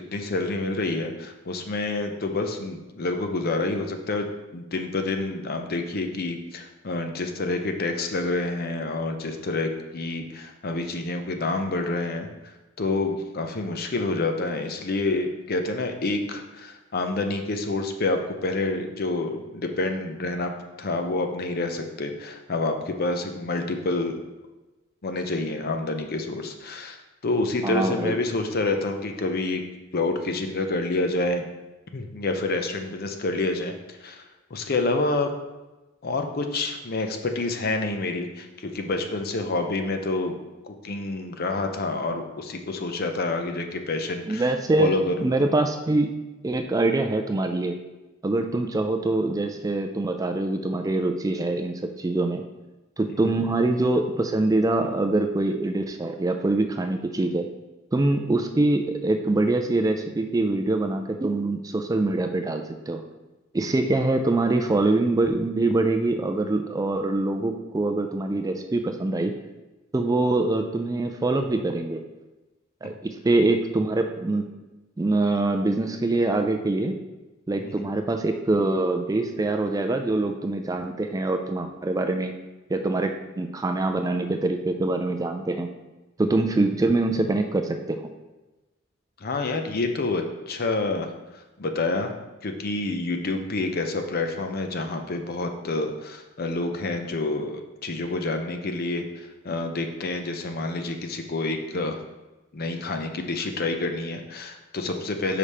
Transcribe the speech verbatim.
जितनी सैलरी मिल रही है उसमें तो बस लगभग गुजारा ही हो सकता है। दिन ब दिन आप देखिए कि अ, जिस तरह के टैक्स लग रहे हैं और जिस तरह की अभी चीज़ों के दाम बढ़ रहे हैं, तो काफ़ी मुश्किल हो जाता है। इसलिए कहते हैं ना, एक आमदनी के सोर्स पे आपको पहले जो डिपेंड रहना था वो अब नहीं रह सकते। अब आपके पास एक मल्टीपल होने चाहिए आमदनी के सोर्स। तो उसी तरह हाँ से मैं भाई। भी सोचता रहता हूँ कि कभी क्लाउड किचन का कर लिया जाए या फिर रेस्टोरेंट बिजनेस कर लिया जाए। उसके अलावा और कुछ में एक्सपर्टीज है नहीं मेरी, क्योंकि बचपन से हॉबी में तो कुकिंग रहा था और उसी को सोचा था आगे जाके पैशन वैसे फॉलो करूँ। मेरे पास भी एक आइडिया है तुम्हारे लिए, अगर तुम चाहो तो। जैसे तुम बता रहे हो कि तुम्हारी रुचि है इन सब चीज़ों में, तो हम्म। तुम्हारी जो पसंदीदा अगर कोई डिश है या कोई भी खाने की चीज़ है, तुम उसकी एक बढ़िया सी रेसिपी की वीडियो बना के तुम सोशल मीडिया पे डाल सकते हो। इससे क्या है, तुम्हारी फॉलोइंग भी बढ़ेगी। अगर और लोगों को अगर तुम्हारी रेसिपी पसंद आई तो वो अ, तुम्हें फॉलो भी करेंगे। इससे एक तुम्हारे बिजनेस के लिए आगे के लिए, लाइक हम्म। तुम्हारे पास एक बेस तैयार हो जाएगा, जो लोग तुम्हें जानते हैं और तुम्हारे बारे में या तुम्हारे खाना बनाने के तरीके के बारे में जानते हैं, तो तुम फ्यूचर में उनसे कनेक्ट कर सकते हो। हाँ यार, ये तो अच्छा बताया। क्योंकि यूट्यूब भी एक ऐसा प्लेटफॉर्म है जहाँ पे बहुत अ, लोग हैं जो चीज़ों को जानने के लिए अ, देखते हैं। जैसे मान लीजिए किसी को एक अ, नई खाने की डिश ही ट्राई करनी है, तो सबसे पहले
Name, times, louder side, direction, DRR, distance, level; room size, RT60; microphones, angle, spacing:
voice 1, 0.0-12.3 12.8-20.5 20.8-24.2 25.0-29.6 29.9-31.4 31.9-33.7 34.0-34.2 34.5-35.3 36.0-40.4 40.6-44.4 44.8-45.3 53.1-53.3 77.6-77.9 89.2-91.1 91.6-92.1 92.4-102.0 102.5-105.4, left 2 dB, 45° left, 5 dB, 0.6 m, -28 dB
voice 2, 27.6-28.1 44.3-44.9 45.2-46.1 46.4-47.8 48.2-52.4 53.0-57.5 57.9-63.0 63.5-69.3 69.9-72.0 72.8-74.5 75.0-77.0 77.5-82.3 82.7-85.7 86.2-88.1, right 2 dB, 15° right, 5 dB, 0.3 m, -24 dB
5.1 x 5.0 x 4.2 m, 1.1 s
head